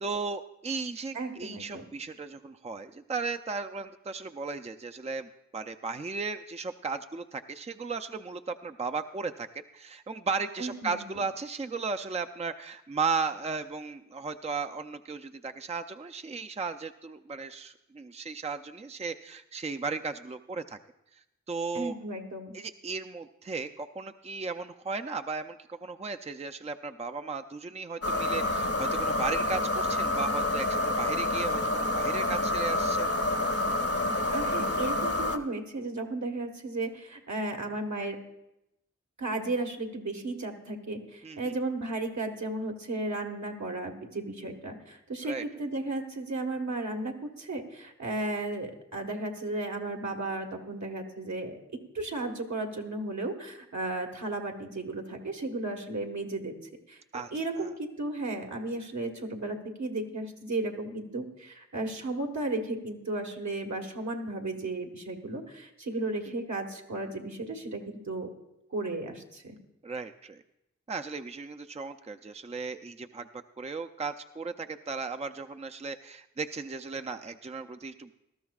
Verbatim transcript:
তো এই যে একদম, এইসব একদম। বিষয়টা যখন হয় যে তারে তার মানে তো আসলে বলাই যায় যে আসলে মানে বাহিরের যেসব কাজগুলো থাকে সেগুলো আসলে মূলত আপনার বাবা করে থাকেন। এবং বাড়ির যেসব কাজগুলো উহু। আছে সেগুলো আসলে আপনার মা আ এবং হয়তো আ অন্য কেউ যদি তাকে সাহায্য করে সেই সাহায্যের তুল মানে স হুম, সেই সাহায্য নিয়ে সে সেই বাড়ির কাজগুলো করে থাকে। তো একদম, একদম। এই যে এর মধ্যে কখনো কি এমন হয় না বা এমন কি কখনো হয়েছে যে আসলে আপনার বাবা-মা দুজনেই হয়তো মিলে হয়তো কোনো বাড়ির কাজ করছেন বা হয়তো একসাথে বাহিরে গিয়ে হয়তো কোনো বাহিরের কাজ সেরে আসছেন? আ হ্যাঁ, এরকম কিন্তু হয়েছে যে যখন দেখা যাচ্ছে যে অ্যা আমার মায়ের কাজের আসলে একটু বেশিই চাপ থাকে। হুম, অ্যা হুম। যেমন ভারী কাজ যেমন হচ্ছে রান্না করা বি যে বিষয়টা। তো রাইট, সেক্ষেত্রে রাইট। দেখা যাচ্ছে যে আমার মা রান্না করছে, অ্যা আ দেখা যাচ্ছে যে আমার বাবা তখন দেখা যাচ্ছে যে একটু সাহায্য করার জন্য হলেও আ থালাবাটি যেগুলো থাকে সেগুলো আসলে মেজে দিচ্ছে। তো আচ্ছা। এরকম কিন্তু হ্যাঁ, আমি আসলে ছোটবেলা থেকেই দেখে আসছি যে এরকম কিন্তু আ সমতা রেখে কিন্তু আসলে বা সমানভাবে যে বিষয়গুলো সেগুলো রেখে কাজ করার যে বিষয়টা সেটা কিন্তু করে আসছে। Right, right. না আসলে এই বিষয়টা কিন্তু চমৎকার যে আসলে এই যে ভাগ, ভাগ করেও কাজ করে থাকেন তারা। আবার যখন আসলে দেখছেন যে আসলে না একজনের প্রতি একটু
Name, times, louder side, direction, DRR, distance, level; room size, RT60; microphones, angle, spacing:
voice 1, 0.0-9.5 9.7-20.8 21.1-21.9 22.5-33.1 41.2-41.5 45.2-45.4 57.1-57.3 57.6-57.7 69.8-70.4 70.9-78.1, right 4 dB, 25° right, 8 dB, 0.4 m, -36 dB
voice 2, 1.1-1.9 10.6-11.0 21.7-22.5 34.3-38.2 39.2-51.6 51.9-56.5 56.9-57.0 57.3-68.3 68.7-69.6, right 2 dB, 70° right, 1 dB, 1.5 m, -34 dB
sound 1, 28.0-35.4, left 2 dB, 55° left, 0.9 m, -28 dB
19.5 x 13.0 x 2.4 m, 0.87 s
wide cardioid pair, 50°, 29 cm